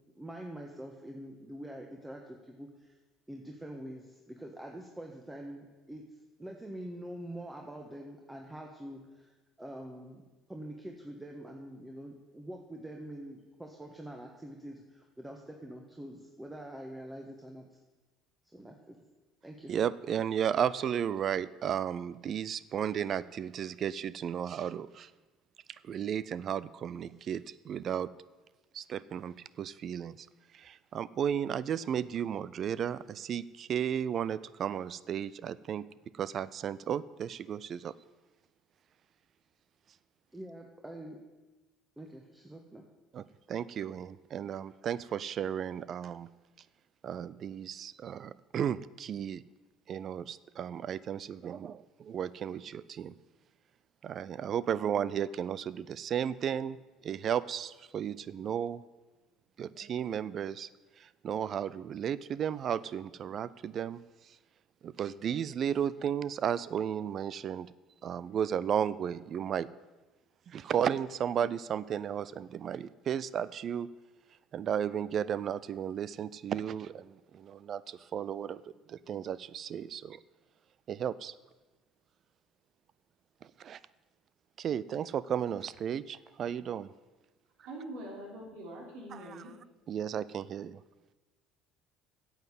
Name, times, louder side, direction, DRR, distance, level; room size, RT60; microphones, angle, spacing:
voice 1, 0.1-3.0 3.3-6.0 6.4-9.3 9.6-10.2 10.5-17.7 18.4-19.0 19.4-19.7 40.3-41.2 42.0-42.8, right 1 dB, 10° right, 2 dB, 1.4 m, -45 dB
voice 2, 19.7-25.1 25.9-28.1 28.7-30.1 30.6-35.8 36.2-37.9 43.1-43.2 43.5-46.3 47.0-49.4 49.9-53.1 54.0-56.8 57.0-58.8 59.6-60.7 61.2-64.0 64.8-67.7 68.0-69.7 70.5-73.9 74.5-78.6 79.1-80.2 80.9-81.3 83.6-83.8 84.6-86.9 89.9-90.8, right 9 dB, 50° right, 18 dB, 0.4 m, -34 dB
voice 3, 87.6-89.5, right 1 dB, 75° right, -1 dB, 3.3 m, -43 dB
9.0 x 7.2 x 8.3 m, 1.2 s
hypercardioid pair, 70°, 0 cm